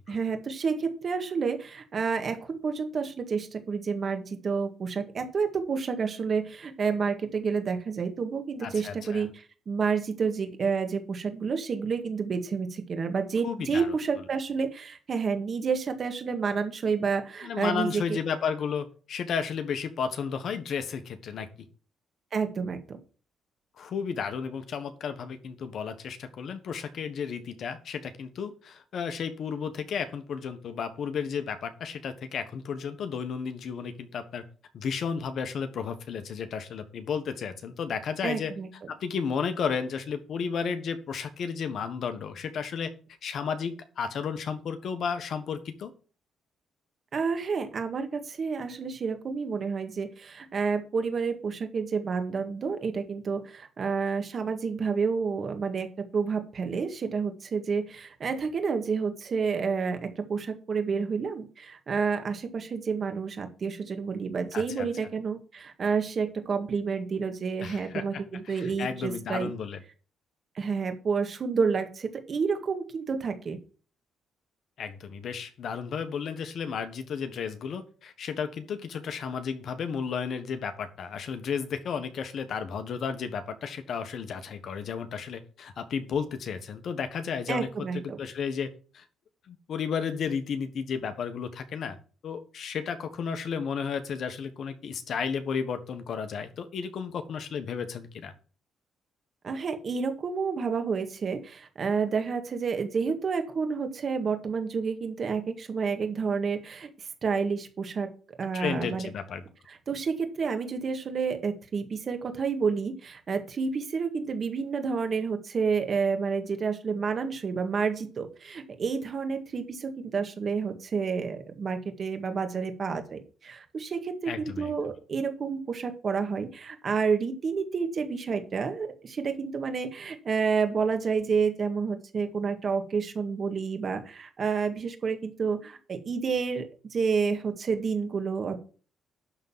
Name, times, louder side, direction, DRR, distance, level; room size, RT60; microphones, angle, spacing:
voice 1, 0.1-18.2 22.3-23.0 38.2-38.7 47.1-55.9 56.1-69.5 70.6-73.6 87.5-88.2 99.4-106.9 107.2-108.1 108.4-109.1 109.9-136.6 136.9-138.6, right 5 dB, 45° right, 7 dB, 1.9 m, -29 dB
voice 2, 8.6-9.3 13.4-13.9 17.4-21.5 23.8-34.4 34.7-38.5 38.9-42.9 43.2-45.9 64.5-64.9 67.6-69.8 74.8-87.7 87.9-88.7 88.9-89.0 89.5-92.0 92.2-98.3 108.5-109.4 124.3-124.7, left 6 dB, 65° left, 9 dB, 1.4 m, -33 dB
11.5 x 3.9 x 7.3 m, 0.39 s
cardioid pair, 90°, 0 cm